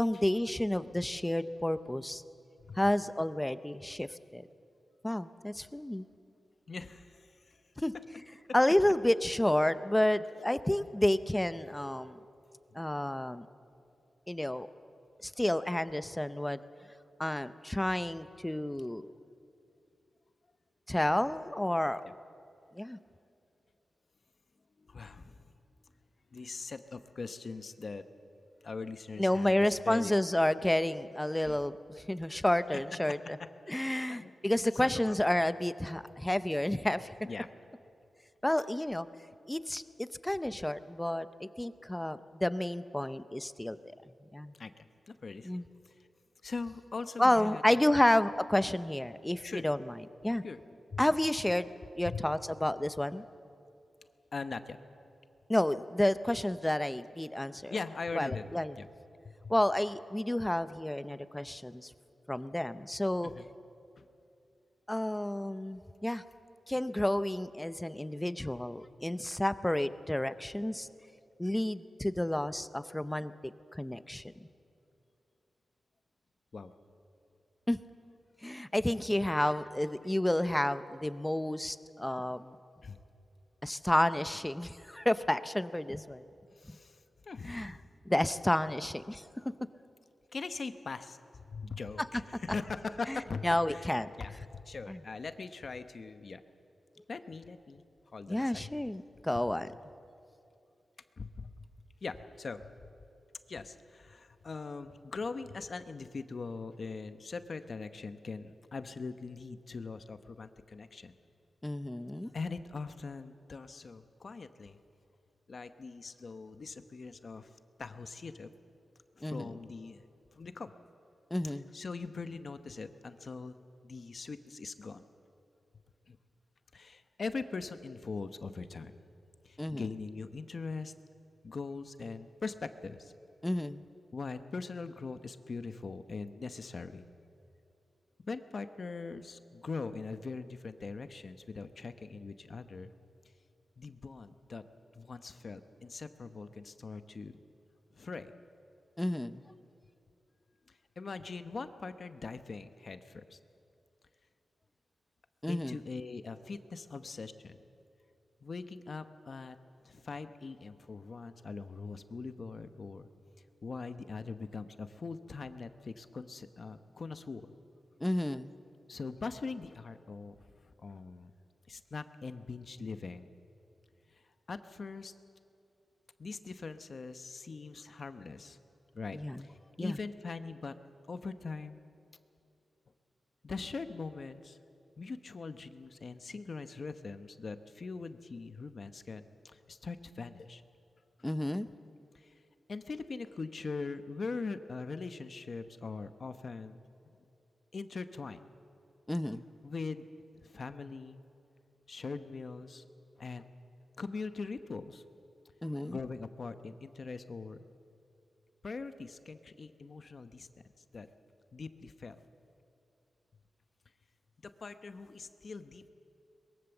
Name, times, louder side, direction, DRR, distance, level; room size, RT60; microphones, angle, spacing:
voice 1, 0.0-2.2 2.8-4.5 5.0-6.1 7.8-7.9 8.5-12.2 12.7-13.5 14.3-14.7 15.2-16.6 17.2-19.1 20.9-22.0 22.7-23.0 29.2-33.2 33.7-37.1 38.4-39.1 39.5-43.8 44.3-44.5 45.4-45.6 47.2-49.9 50.2-50.4 51.0-51.7 52.0-53.2 55.5-57.8 58.1-58.7 59.5-61.9 62.3-63.3 64.9-66.2 66.7-70.9 71.4-74.2 77.7-77.8 78.4-82.5 83.6-86.2 87.4-87.7 88.1-89.2 92.0-92.1 93.1-94.1 94.9-95.0 98.3-99.7 111.6-112.3 119.2-119.5 121.3-121.7 129.6-129.8 133.4-133.8 149.0-149.4 155.4-155.8 168.0-168.5 179.1-179.5 179.8-180.0 191.2-191.7 199.1-199.4 205.6-206.0, left 1 dB, 10° left, 13 dB, 0.6 m, -30 dB
voice 2, 6.7-7.6 7.9-8.0 8.5-8.6 22.0-22.1 24.8-25.5 26.3-28.1 28.6-30.1 31.4-31.6 32.3-32.4 32.7-34.3 34.6-35.2 37.2-37.5 44.5-45.5 45.8-46.1 46.4-47.9 49.4-49.7 50.4-50.6 50.9-51.0 52.1-52.3 54.3-54.8 57.7-58.5 58.8-58.9 59.2-59.5 63.2-63.5 64.0-64.1 76.5-76.7 82.8-83.0 86.6-87.8 90.3-96.4 97.1-97.8 98.1-98.7 101.2-101.7 102.0-102.9 103.5-111.1 112.3-114.8 115.5-118.5 119.2-120.0 120.3-120.7 121.4-125.0 126.1-126.2 126.7-128.9 129.4-130.9 131.4-133.1 134.1-137.0 138.2-142.9 143.8-144.6 144.9-147.3 148.0-148.3 150.7-153.4 155.5-157.6 158.4-159.6 159.8-163.1 163.6-167.5 168.9-171.3 171.7-173.3 174.1-174.2 174.5-175.1 176.2-178.6 178.9-180.7 181.1-181.8 183.4-184.6 185.0-190.6 192.1-192.3 192.7-196.8 197.7-198.4 199.6-200.0 200.3-201.2 201.9-202.9 203.2-203.5 204.0-205.0 205.9-207.6 208.6-210.5 210.9-211.1 211.5-212.2 214.4-215.9, left 4 dB, 45° left, 10 dB, 0.9 m, -42 dB
23.0 x 21.5 x 7.1 m, 2.6 s
wide cardioid pair, 155°, 0 cm